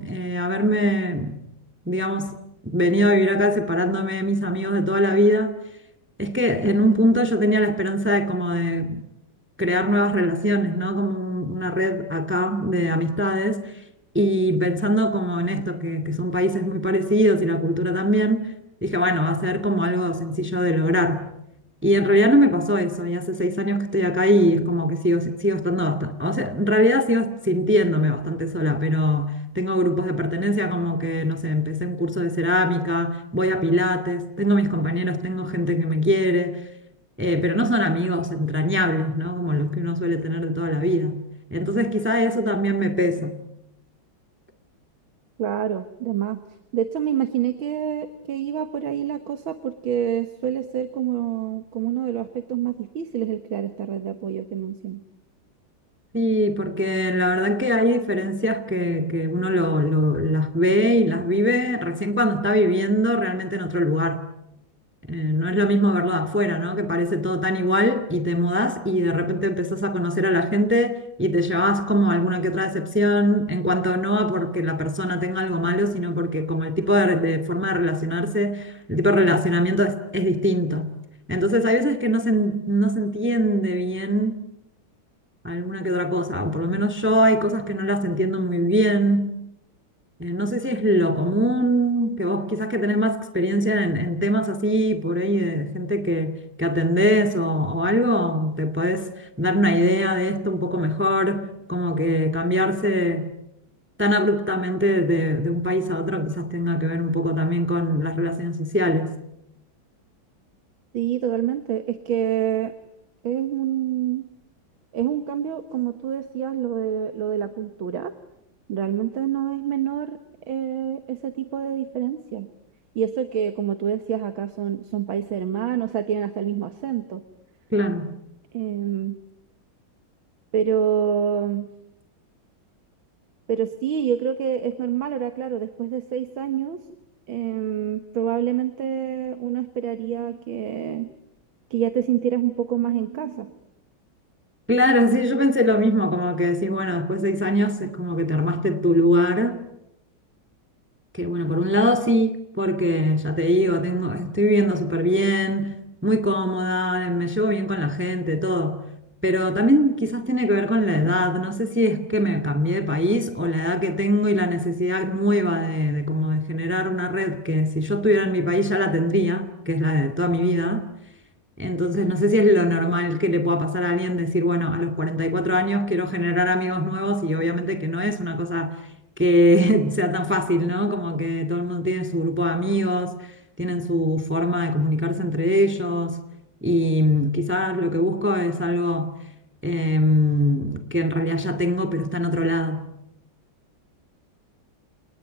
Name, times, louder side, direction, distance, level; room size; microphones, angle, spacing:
voice 1, 0.0-1.4 1.9-2.3 2.6-5.5 6.2-9.0 9.6-13.7 14.1-18.5 18.8-21.2 21.8-36.6 37.2-43.4 56.1-64.2 65.0-80.9 81.3-84.4 85.4-89.3 90.2-99.1 99.4-103.3 104.0-109.1 127.7-128.1 144.7-149.6 151.1-158.8 159.2-170.9 171.6-178.7 179.2-183.1 183.6-186.2 186.6-189.1 189.6-192.8, equal, 5° right, 1.9 m, -22 dB
voice 2, 45.4-46.4 46.7-55.0 110.9-112.7 113.2-114.3 114.9-118.1 118.7-120.2 120.4-122.5 123.0-127.2 128.5-129.2 130.5-131.7 133.5-136.8 137.3-141.1 141.7-143.5, right 10 dB, 80° right, 2.2 m, -26 dB
29.5 x 20.0 x 9.4 m
omnidirectional pair, 2.2 m